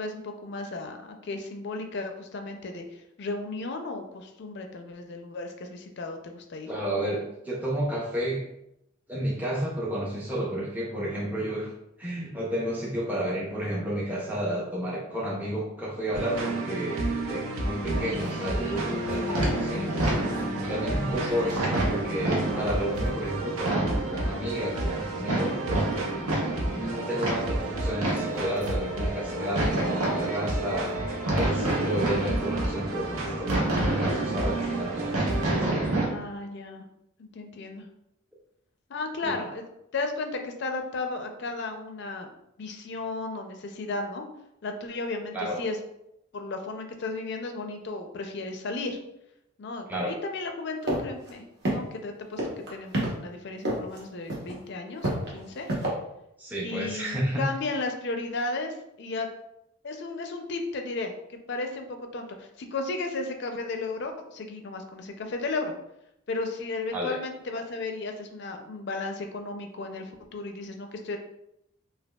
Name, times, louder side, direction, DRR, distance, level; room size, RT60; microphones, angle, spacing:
voice 1, 0.0-6.7 36.1-36.9 37.2-37.9 38.9-39.6 39.9-42.3 42.6-44.3 44.6-45.8 46.3-49.0 49.6-55.7 56.6-59.3 59.8-65.7 66.3-71.2, left 3 dB, 50° left, 5 dB, 0.4 m, -34 dB
voice 2, 6.7-8.4 9.1-11.7 12.0-20.2 20.7-25.8 26.7-30.9 31.3-35.2 39.2-39.4 45.3-45.6 49.9-50.1 56.4-57.4 66.9-67.2, equal, 10° right, -4 dB, 0.5 m, -31 dB
sound 1, 16.1-35.6, right 1 dB, 70° right, 0.6 m, -32 dB
sound 2, 17.8-36.1, right 2 dB, 85° right, 0.9 m, -30 dB
sound 3, 50.9-51.0 51.3-51.4 51.6-52.1 52.4-53.1 53.6-54.0 54.3-54.5 55.0-55.9, right 1 dB, 50° right, 0.9 m, -27 dB
5.1 x 2.3 x 2.2 m, 0.82 s
head